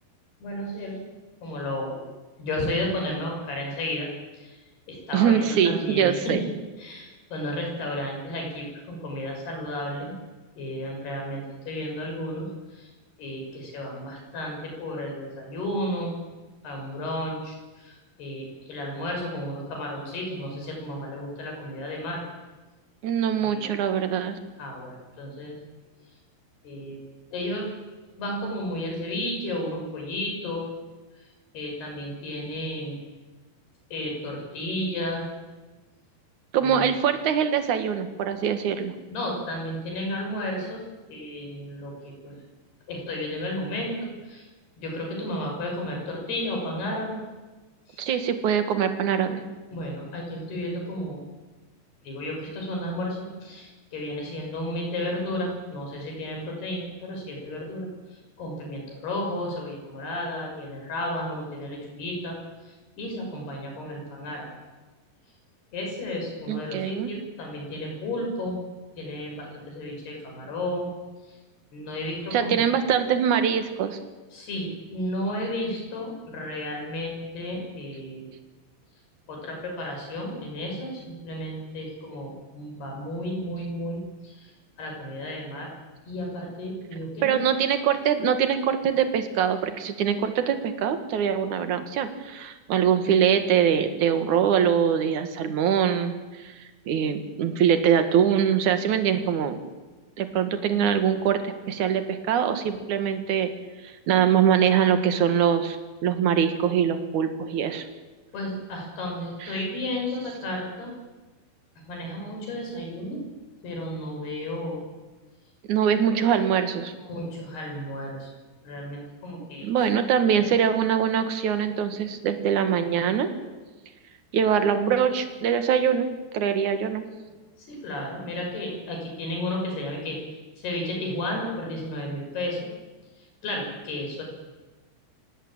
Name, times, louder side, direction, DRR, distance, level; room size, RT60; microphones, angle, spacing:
voice 1, 0.4-1.1 1.4-2.1 2.4-4.1 4.3-4.6 4.9-6.5 6.8-10.1 10.6-12.9 13.2-16.1 16.6-22.2 23.4-23.7 24.6-25.6 26.6-27.0 27.3-27.7 28.2-30.7 31.5-33.0 33.9-35.3 36.6-36.9 39.1-40.8 41.1-42.4 42.9-44.5 44.8-47.2 47.9-48.1 49.7-51.2 52.0-57.9 58.4-62.4 62.6-64.5 65.7-68.6 69.0-70.9 71.3-71.4 71.7-72.6 74.3-78.3 79.3-84.5 84.8-85.7 86.1-87.4 108.3-110.9 111.9-113.2 113.6-114.9 117.0-118.3 118.6-119.7 120.3-120.5 127.6-130.2 130.6-132.7 133.4-134.2, left 1 dB, 70° left, 1 dB, 8.4 m, -33 dB
voice 2, 5.1-6.4 23.0-24.4 36.5-38.9 48.0-49.4 66.5-67.1 72.3-74.0 87.2-96.1 96.4-99.6 100.2-103.5 103.8-105.8 106.0-107.8 109.4-109.6 115.7-116.9 119.6-123.3 124.3-126.1 126.3-127.0, right 8 dB, 55° right, 8 dB, 2.8 m, -23 dB
26.5 x 18.5 x 9.0 m, 1.2 s
omnidirectional pair, 4.8 m